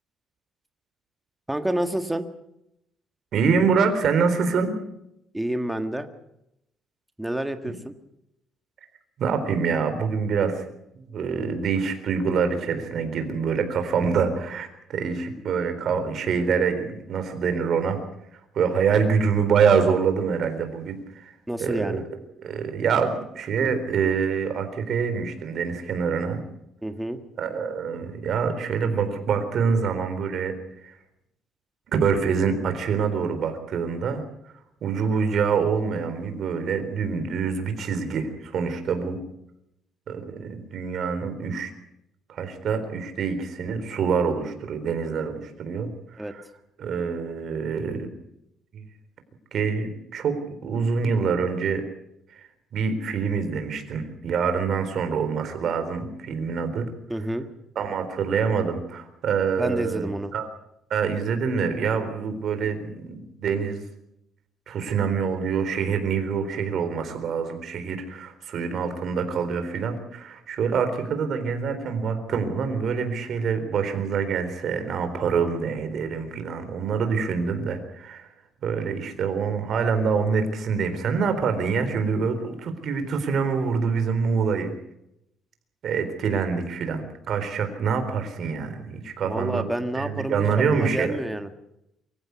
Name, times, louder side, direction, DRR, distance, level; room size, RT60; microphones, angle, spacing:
voice 1, 1.5-2.3 5.3-6.1 7.2-7.9 21.5-22.0 26.8-27.2 46.2-46.3 57.1-57.5 59.6-60.3 89.2-91.5, right 1 dB, 5° right, 7 dB, 1.7 m, -28 dB
voice 2, 3.3-4.7 7.7-7.8 9.2-10.6 11.0-18.0 18.3-21.3 21.6-22.0 22.4-26.4 27.4-30.5 30.8-30.9 31.9-34.2 34.8-39.2 40.1-41.7 42.3-45.9 46.3-46.4 46.8-48.1 48.7-48.8 49.5-51.8 52.3-56.9 57.8-60.1 60.3-60.5 60.9-63.8 64.7-78.3 78.6-84.7 85.8-89.7 89.9-91.2, right 6 dB, 55° right, 7 dB, 3.9 m, -25 dB
24.5 x 15.0 x 8.2 m, 0.82 s
cardioid pair, 140°, 0 cm